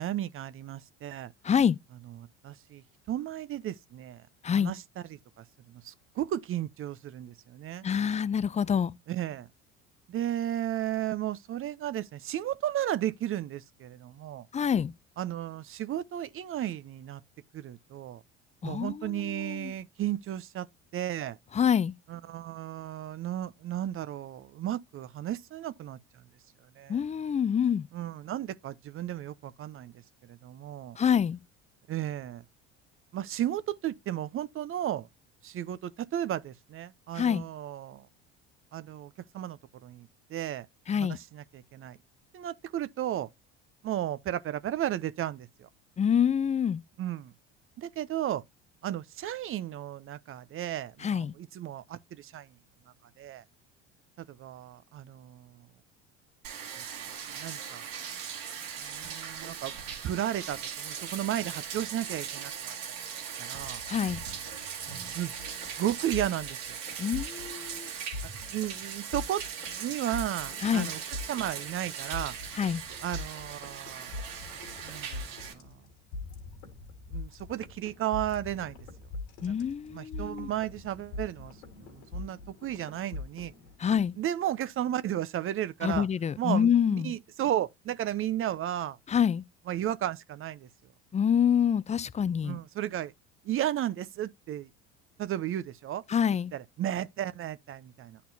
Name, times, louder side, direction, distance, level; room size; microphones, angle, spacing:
voice 1, 0.0-1.3 2.2-4.2 4.5-7.8 9.1-9.5 10.1-14.5 15.2-17.2 17.5-18.2 18.6-20.7 20.9-21.4 22.1-26.2 26.8-27.0 27.9-31.0 31.9-32.4 33.1-35.1 35.4-38.1 38.7-40.7 40.9-42.0 42.3-43.3 43.8-45.7 47.0-47.3 47.8-48.4 48.8-52.5 53.2-53.4 54.2-55.7 56.8-56.9 57.3-57.9 58.8-59.8 60.0-62.7 63.4-63.8 64.9-65.3 65.8-66.8 68.5-69.4 69.8-72.4 73.0-74.2 74.8-75.8 77.1-78.8 79.9-83.5 84.2-86.1 86.4-86.7 87.0-89.0 89.7-90.7 92.4-93.1 93.4-94.7 95.2-96.0 96.5-98.2, right 12 dB, 40° right, 0.6 m, -34 dB
voice 2, 1.4-1.8 4.4-4.7 7.8-8.9 14.5-14.9 18.6-19.7 21.5-21.9 26.9-27.9 31.0-31.4 37.2-37.4 40.9-41.2 46.0-46.8 51.0-51.3 63.9-64.2 67.0-67.9 70.6-70.9 72.6-72.8 79.4-80.5 83.8-84.1 85.8-87.1 89.1-89.4 91.1-92.6 96.1-96.5, left 8 dB, 20° left, 0.4 m, -26 dB
Bathtub (filling or washing), 56.4-75.5, right 7 dB, 70° right, 1.7 m, -39 dB
sound 1, 65.4-67.7 68.1-83.8, left 3 dB, 75° left, 1.8 m, -43 dB
10.5 x 4.2 x 2.7 m
hypercardioid pair, 75°, 33 cm